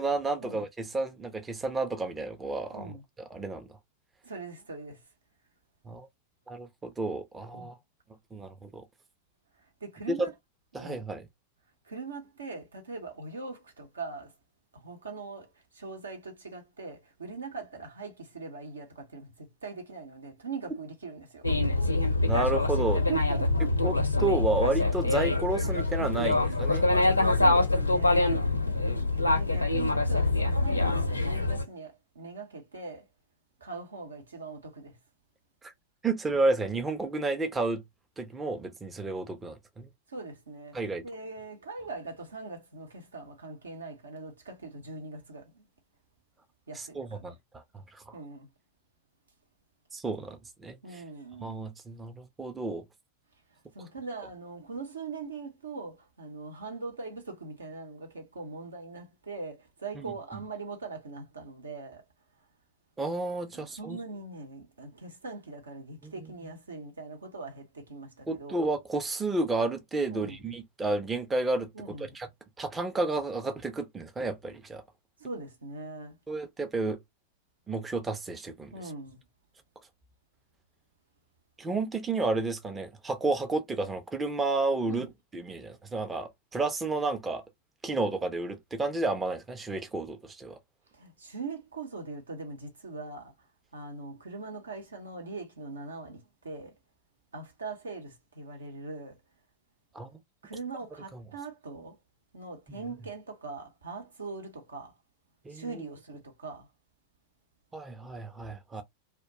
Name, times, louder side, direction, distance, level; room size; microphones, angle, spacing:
voice 1, 0.0-2.9 3.3-3.7 5.9-6.1 6.5-7.7 8.3-8.8 10.1-10.2 10.7-11.3 22.2-23.0 23.8-26.9 35.6-35.7 36.0-37.8 38.2-39.8 40.7-41.0 46.7-47.3 47.9-48.2 49.9-51.0 51.4-52.8 60.0-60.1 63.0-64.0 66.0-66.1 68.3-72.3 72.6-74.8 76.3-77.0 77.7-78.7 81.6-87.4 87.8-90.6 99.9-100.2 101.1-101.2 105.5-105.8 107.7-108.8, right 3 dB, 15° right, 0.4 m, -31 dB
voice 2, 2.7-3.0 4.2-5.0 7.5-7.7 9.8-10.3 10.8-11.0 11.9-14.3 14.7-21.5 23.1-23.7 27.4-33.1 33.6-35.0 40.1-40.8 41.0-45.7 46.7-47.3 48.1-48.5 50.8-51.5 53.7-62.0 63.5-68.7 70.1-70.4 71.7-72.1 75.2-76.2 78.7-79.2 84.9-85.1 90.9-93.3 93.7-96.7 97.3-99.2 100.4-102.0 102.3-104.9 105.5-106.7, right 3 dB, 70° right, 0.7 m, -41 dB
sound 1, 21.4-31.6, left 2 dB, 85° left, 0.5 m, -25 dB
2.3 x 2.1 x 2.6 m
figure-of-eight pair, 90°, 0 cm